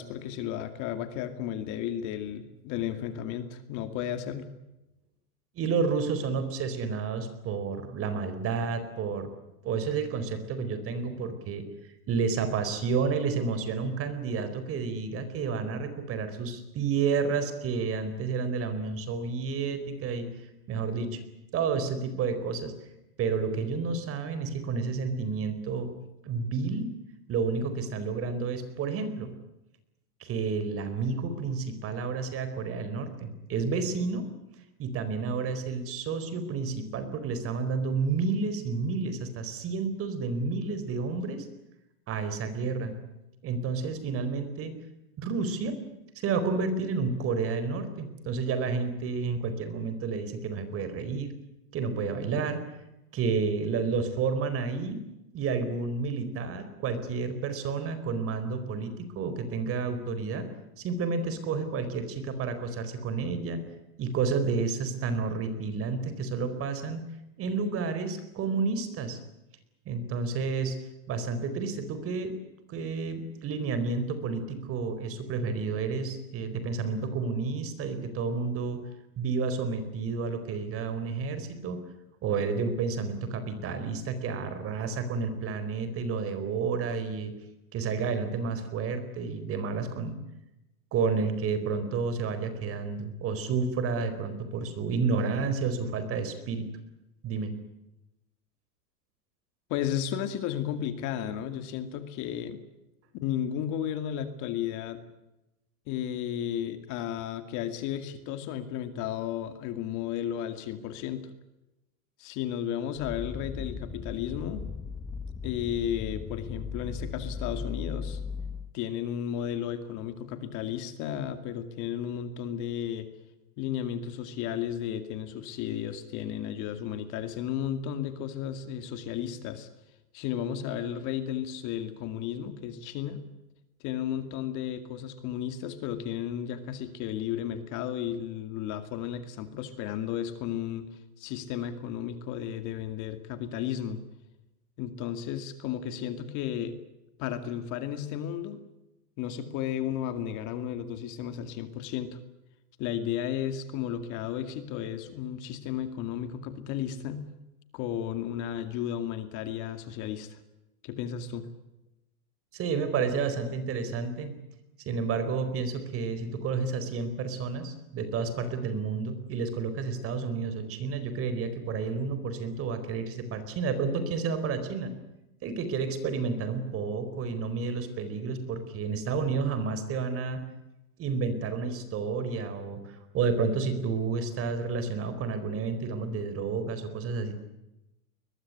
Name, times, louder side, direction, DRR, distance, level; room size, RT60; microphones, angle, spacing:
voice 1, 0.0-4.5 99.7-102.6 103.1-105.0 105.9-111.3 112.2-114.6 115.4-118.2 118.7-123.1 123.6-129.7 130.1-133.2 133.8-140.9 141.2-144.0 144.8-146.8 147.2-148.6 149.2-152.2 152.8-157.3 157.7-160.4 160.8-161.5, left 10 dB, 40° left, 10 dB, 2.4 m, -33 dB
voice 2, 5.6-9.3 9.6-11.6 12.1-20.3 20.7-21.2 21.5-22.7 23.2-25.9 26.2-26.9 27.3-29.3 30.2-34.3 34.8-41.5 42.1-42.9 43.4-44.7 45.2-45.8 46.1-51.3 51.7-52.6 53.1-55.0 55.3-60.5 60.8-63.6 64.0-67.0 67.4-69.2 69.9-70.8 71.1-72.3 72.7-78.8 79.2-81.8 82.2-87.3 87.7-90.2 90.9-96.7 97.2-97.5 162.5-164.3 164.9-174.9 175.4-180.4 181.0-187.4, right 5 dB, 30° right, 10 dB, 4.4 m, -30 dB
sound 1, 112.9-118.7, left 5 dB, 5° left, 1.0 m, -37 dB
22.0 x 21.5 x 9.7 m, 0.93 s
supercardioid pair, 140°, 45 cm